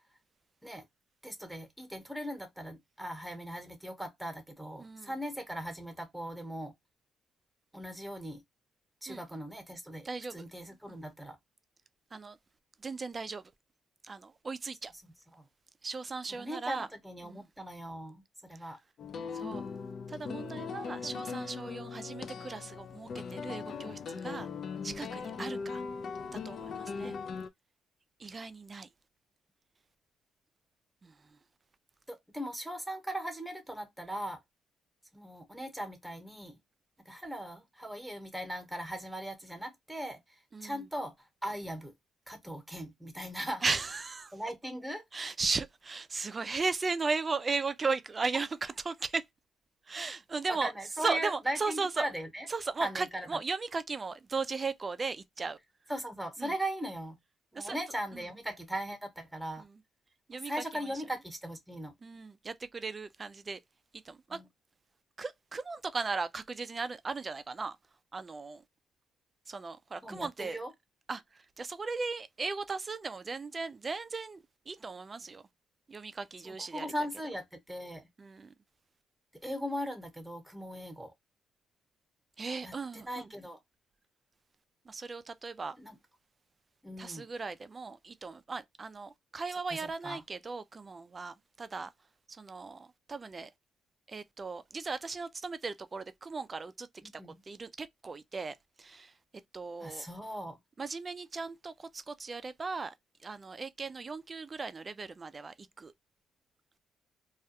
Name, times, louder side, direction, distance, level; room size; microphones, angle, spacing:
voice 1, 1.2-6.7 7.7-8.4 9.0-11.4 15.3-15.4 16.3-18.8 32.1-34.4 35.1-36.6 37.1-40.2 40.6-41.1 41.4-41.9 42.3-43.6 44.3-45.3 50.6-52.5 52.8-53.3 55.9-57.2 57.5-59.6 60.4-61.9 64.3-64.4 70.0-70.7 76.4-78.1 79.4-81.1 82.6-83.6 85.8-85.9 86.8-87.2 89.8-90.2 97.0-97.4 99.8-100.6, equal, 5° right, 0.9 m, -39 dB
voice 2, 4.8-5.1 9.1-9.2 10.0-10.4 12.1-12.4 12.8-13.5 14.0-14.9 15.8-16.9 17.2-17.5 18.6-18.7 19.3-19.6 20.1-24.5 24.8-25.8 26.3-27.1 28.2-28.9 31.0-31.4 40.5-40.9 43.6-44.3 45.1-49.3 49.9-50.7 51.0-52.1 52.5-55.6 56.4-56.5 57.5-57.8 58.1-58.2 59.6-59.8 60.3-60.9 62.0-63.6 64.0-64.4 65.2-67.8 68.1-68.6 69.5-70.6 71.1-75.4 75.9-76.9 78.2-78.5 82.4-83.3 84.9-85.8 87.0-91.9 92.3-93.5 94.1-96.9 97.1-99.1 99.5-100.1 100.8-102.9 103.2-105.9, right 4 dB, 30° right, 0.3 m, -37 dB
sound 1, 19.0-27.5, left 5 dB, 55° left, 0.3 m, -39 dB
2.3 x 2.1 x 2.7 m
cardioid pair, 90°, 0 cm